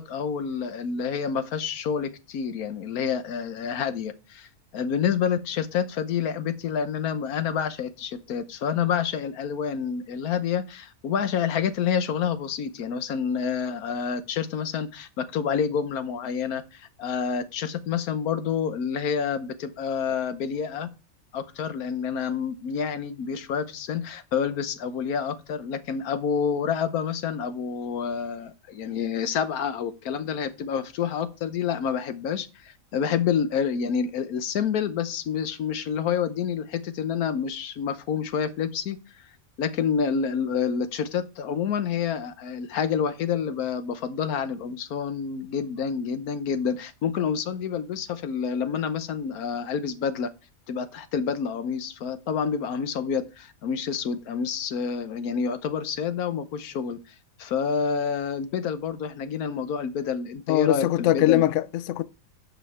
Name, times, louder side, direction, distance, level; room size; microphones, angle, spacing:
voice 1, 0.0-20.9 21.3-39.0 39.6-50.3 50.7-57.0 57.4-61.4, left 7 dB, 90° left, 1.3 m, -28 dB
voice 2, 60.5-62.0, left 14 dB, 65° left, 0.8 m, -22 dB
8.3 x 5.5 x 4.4 m
omnidirectional pair, 1.5 m